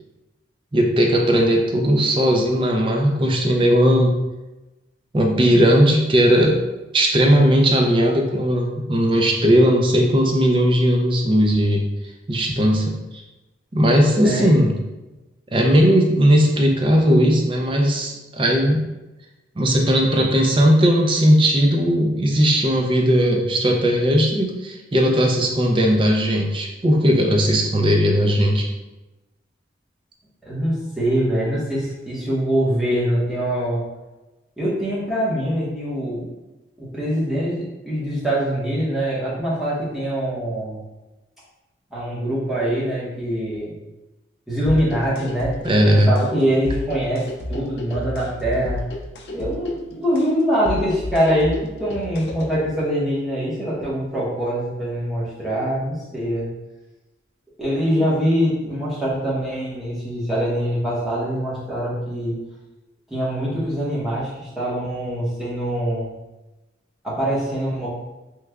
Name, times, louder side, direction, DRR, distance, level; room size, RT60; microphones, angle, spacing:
voice 1, 0.7-4.2 5.1-6.6 6.9-11.9 12.3-12.9 13.7-14.8 15.5-18.8 19.6-28.7 45.6-46.2, equal, 25° right, 1 dB, 0.4 m, -17 dB
voice 2, 30.4-33.8 34.6-36.3 36.8-40.8 41.9-43.7 44.5-45.6 45.9-48.8 49.3-56.5 57.6-62.4 63.1-66.1 67.0-67.9, equal, ahead, -9 dB, 0.9 m, -23 dB
sound 1, 44.7-52.7, left 2 dB, 65° left, 0.4 m, -32 dB
3.1 x 2.3 x 3.4 m, 1.1 s
head